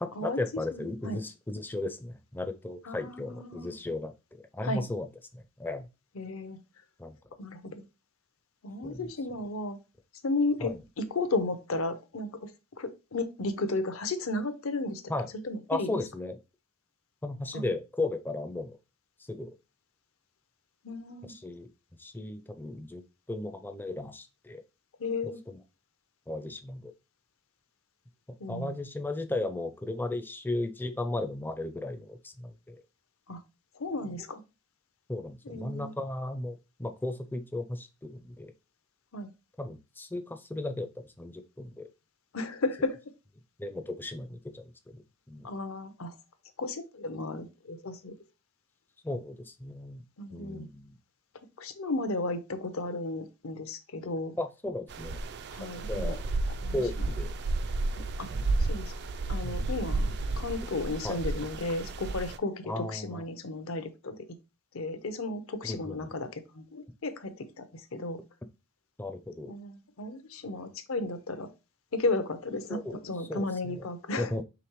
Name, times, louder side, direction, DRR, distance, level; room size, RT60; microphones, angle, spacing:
voice 1, 0.0-5.1 5.3-5.9 7.0-7.2 8.8-9.1 10.6-10.8 15.1-15.3 15.7-16.4 17.2-18.7 19.3-19.5 21.2-21.7 22.0-23.0 23.3-24.6 25.2-25.6 26.3-26.9 28.3-32.8 34.0-34.2 35.1-38.5 39.6-41.9 43.6-45.5 49.0-50.0 50.3-50.9 54.4-55.2 55.6-56.2 56.7-57.3 58.3-58.5 59.4-59.5 60.1-60.2 61.0-61.2 62.6-63.2 65.6-66.1 69.0-69.5 72.7-73.9 74.2-74.4, left 2 dB, 10° left, 8 dB, 0.4 m, -36 dB
voice 2, 0.7-1.2 2.9-3.7 4.6-4.8 6.2-6.6 7.4-7.8 8.6-9.8 10.2-12.5 12.8-15.0 15.4-15.9 17.5-17.6 20.8-21.3 25.0-25.4 28.4-28.7 33.3-33.4 33.8-34.4 35.5-35.9 39.1-39.3 42.3-43.0 45.4-46.1 46.6-48.2 50.2-50.7 51.6-54.3 55.5-56.2 56.6-56.8 58.2-58.3 58.7-58.9 59.3-60.1 60.4-64.2 64.7-67.7 67.9-68.2 69.5-71.5 71.9-74.3, left 2 dB, 75° left, 9 dB, 0.7 m, -34 dB
sound 1, 54.9-62.4, right 3 dB, 55° right, 0.4 m, -32 dB
5.0 x 3.2 x 3.1 m, 0.28 s
head